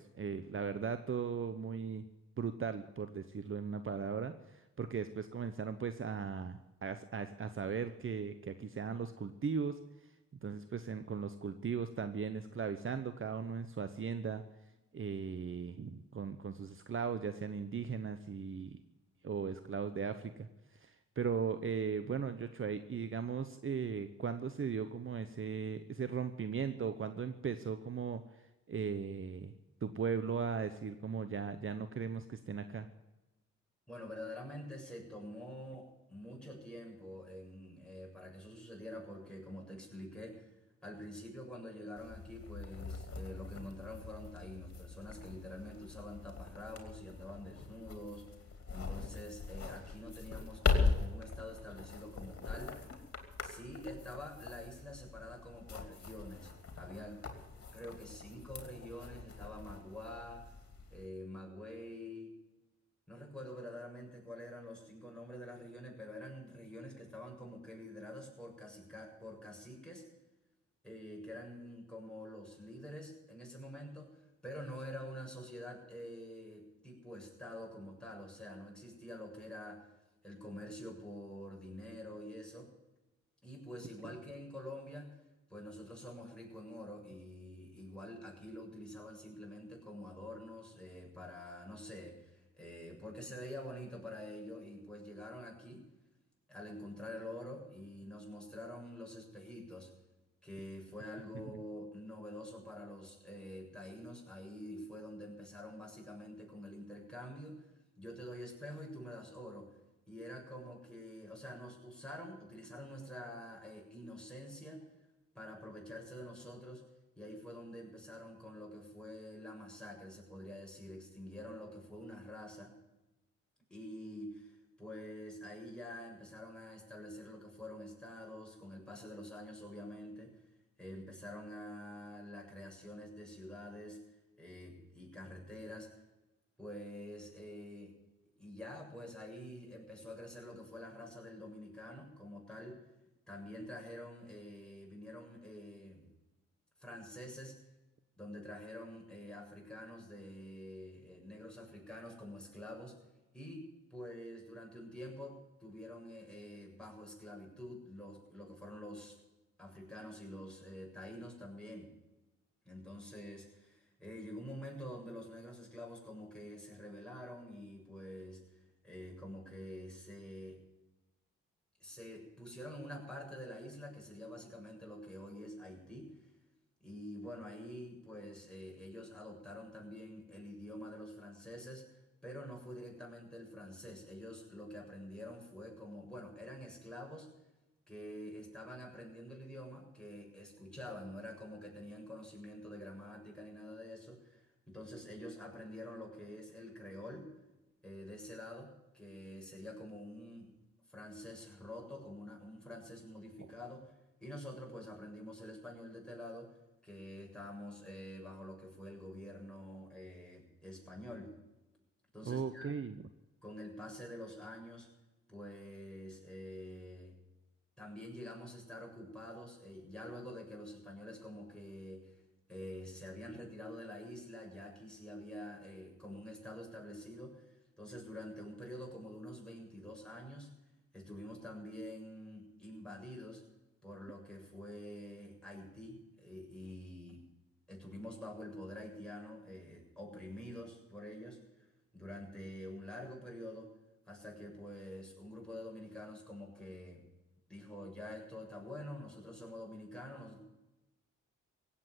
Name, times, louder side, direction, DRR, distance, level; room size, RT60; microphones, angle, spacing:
voice 1, 0.0-2.0 2.4-9.8 10.4-14.4 14.9-18.8 19.2-28.2 28.7-29.5 29.8-32.9 212.3-213.0, right 6 dB, 45° right, 11 dB, 0.9 m, -38 dB
voice 2, 33.9-40.5 40.8-48.3 48.7-52.8 53.4-57.2 57.7-60.4 60.9-62.3 63.1-70.0 70.8-79.9 80.2-82.7 83.4-85.2 85.5-95.8 96.5-99.9 100.4-107.7 108.0-109.8 110.1-114.8 115.3-116.8 117.2-122.7 123.7-130.3 130.8-134.0 134.4-136.0 136.6-137.9 138.4-142.8 143.3-146.1 146.8-147.6 148.2-153.0 153.3-159.2 159.6-161.9 162.7-170.6 171.8-176.3 176.8-181.9 182.2-187.3 187.9-197.3 197.8-200.5 200.9-203.9 204.2-206.6 206.8-211.3 212.1-212.7 213.4-214.9 215.3-217.2 217.8-222.2 222.5-230.5 230.9-233.4 233.8-237.2 237.7-241.7 241.9-243.7 244.1-247.0 247.5-250.4, left 1 dB, 5° left, -2 dB, 7.3 m, -47 dB
sound 1, 42.0-61.1, left 4 dB, 55° left, 2.9 m, -40 dB
16.5 x 8.7 x 9.4 m, 1.0 s
cardioid pair, 60°, 29 cm